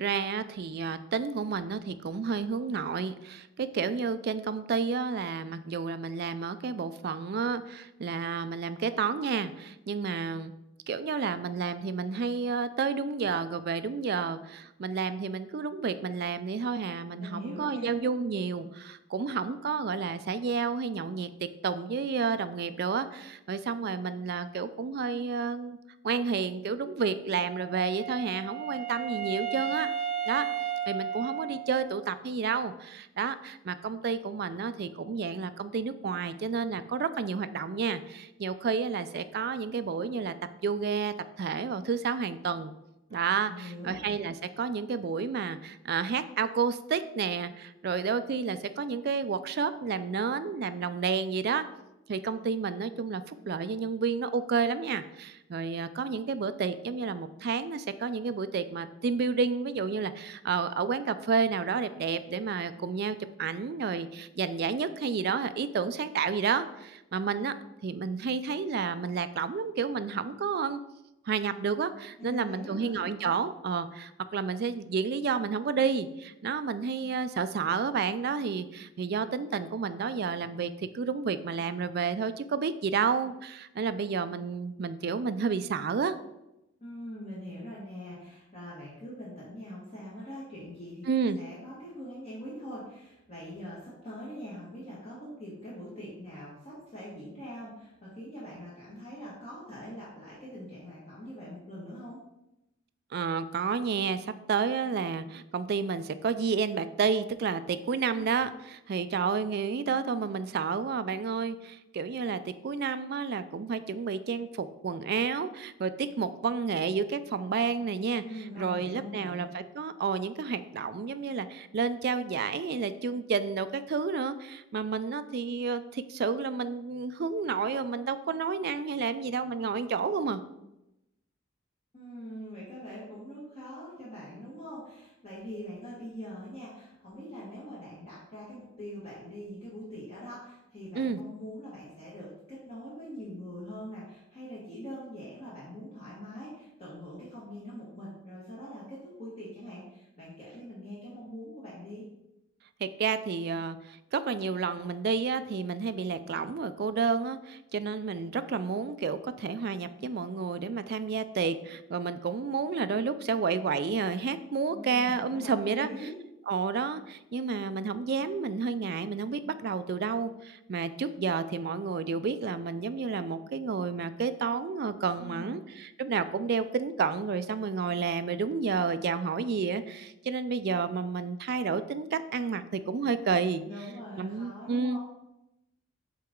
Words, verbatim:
Ra á thì, à, tính của mình á thì cũng hơi hướng nội, cái kiểu như, trên công ty á là mặc dù là mình làm ở cái bộ phận á là mình làm kế toán nha, nhưng mà, kiểu như là, mình làm thì mình hay, ơ, tới đúng giờ rồi về đúng giờ, mình làm thì mình cứ đúng việc mình làm vậy thôi à, mình Mình hổng hiểu có giao nè. du nhiều, cũng hổng có, gọi là, xã giao hay nhậu nhẹt tiệc tùng với, ơ, đồng nghiệp đồ á. Rồi xong rồi mình là, kiểu, cũng hơi, ơ, ngoan hiền, kiểu, đúng việc làm rồi về vậy thôi hà, hổng có quan tâm gì nhiều hết trơn á. Đó, thì mình cũng hông có đi chơi tụ tập hay gì đâu. Đó, mà công ty của mình á thì cũng dạng là công ty nước ngoài, cho nên là có rất là nhiều hoạt động nha. Nhiều khi á là sẽ có những cái buổi như là tập yoga tập thể vào thứ Sáu hàng tuần, đó, Mình rồi hiểu. hay là sẽ có những cái buổi mà, à, hát acoustic nè, rồi đôi khi là sẽ có những cái workshop làm nến, làm lồng đèn gì đó. Thì công ty mình nói chung là phúc lợi cho nhân viên nó ô kê lắm nha. Rồi, à, có những cái bữa tiệc giống như là một tháng nó sẽ có những cái buổi tiệc mà team building, ví dụ như là, ờ, ở quán cà phê nào đó đẹp đẹp để mà cùng nhau chụp ảnh rồi giành giải nhất hay gì đó, hay ý tưởng sáng tạo gì đó. Mà mình á thì mình hay thấy là mình lạc lõng lắm, kiểu, mình hổng có, ơ, hòa nhập được á, nên là mình thường hay ngồi một Ừm. chỗ, ờ, hoặc là mình sẽ viện lý do mình hông có đi. Đó, mình hay, ơ, sợ sợ á bạn, đó, thì thì do tính tình của mình đó giờ làm việc thì cứ đúng việc mà làm rồi về thôi chứ có biết gì đâu, nên là bây giờ mình mình, kiểu, mình hơi bị sợ á. Ừm, mình hiểu rồi nè. Rồi bạn cứ bình tĩnh nha, hổng sao hết á, chuyện gì thì cũng Ừm. sẽ có cái phương án giải quyết thôi. Vậy giờ sắp tới đó nha, hổng biết là có bất kỳ một cái bữa tiệc nào sắp sẽ diễn ra hông? Và khiến cho bạn là cảm thấy là có thể lặp lại cái tình trạng lạc lõng như vậy một lần nữa hông? Ờ, có nha, sắp tới á là công ty mình sẽ có year-end party, tức là tiệc cuối năm đó. Thì trời ơi, nghĩ tới thôi mà mình sợ quá à bạn ơi. Kiểu như là, tiệc cuối năm á là cũng phải chuẩn bị trang phục, quần áo, rồi tiết mục văn nghệ giữa các phòng ban này nha. Ừm, đông Rồi người lớp luôn nào là nè. phải có, ờ, những cái hoạt động giống như là lên trao giải hay là chương trình đồ các thứ nữa. Mà mình á thì, ờ, thiệt sự là mình hướng nội rồi, mình đâu có nói năng hay làm gì đâu, mình ngồi một chỗ không à. Ừm, vậy có vẻ cũng rất khó cho bạn, đúng hông? Vậy thì bạn ơi, bây giờ á nha, hổng biết là nếu mà bạn đặt ra cái mục tiêu bạn đi những cái buổi tiệc đó đó, thì bạn Ừm. mong muốn là bạn sẽ được kết nối với nhiều người hơn nè, hay là chỉ đơn giản là bạn muốn thoải mái, tận hưởng cái không gian đó một mình, rồi sau đó là kết thúc buổi tiệc chẳng hạn? Bạn kể cho mình nghe cái mong muốn của bạn đi. Thiệt ra thì, ờ, rất là nhiều lần mình đi á thì mình hay bị lạc lõng rồi cô đơn á, cho nên mình rất là muốn, kiểu, có thể hòa nhập với mọi người để mà tham gia tiệc. Rồi mình cũng muốn là đôi lúc sẽ quậy quậy rồi hát múa ca Ừm, rất là sùm vậy có đó. lý. Ồ, đó, nhưng mà mình hổng dám, mình hơi ngại, mình hông biết bắt đầu từ đâu. Mà trước giờ thì mọi người đều biết là mình giống như là một cái người mà kế toán, ơ, cần mẫn, Ừm. lúc nào cũng đeo kính cận rồi xong rồi ngồi làm rồi đúng giờ rồi chào hỏi gì á. Cho nên bây giờ mà mình thay đổi tính cách ăn mặc thì cũng hơi kỳ. Đúng rồi, hơi Ừm, khó, đúng ừm. hông?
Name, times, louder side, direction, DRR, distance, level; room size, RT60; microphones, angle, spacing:
voice 1, 0.0-10.5 10.9-21.3 21.6-25.8 26.0-29.9 30.3-30.5 30.9-40.3 40.6-42.7 43.1-51.6 52.1-67.5 67.8-70.8 71.3-86.2 91.1-91.4 103.1-130.4 141.0-141.2 152.8-153.8 154.1-165.9 166.5-183.6 184.2-185.0, right 5 dB, 55° right, 13 dB, 0.4 m, -30 dB
voice 2, 17.2-17.9 43.1-44.0 72.2-73.0 86.8-91.1 91.4-102.2 118.2-119.5 131.9-152.0 164.7-166.2 175.2-175.5 183.6-185.0, equal, 35° left, -8 dB, 1.6 m, -43 dB
Wind instrument woodwind instrument, 27.4-32.1, right 9 dB, 35° right, 0.8 m, -34 dB
7.5 x 4.0 x 3.7 m, 0.89 s
head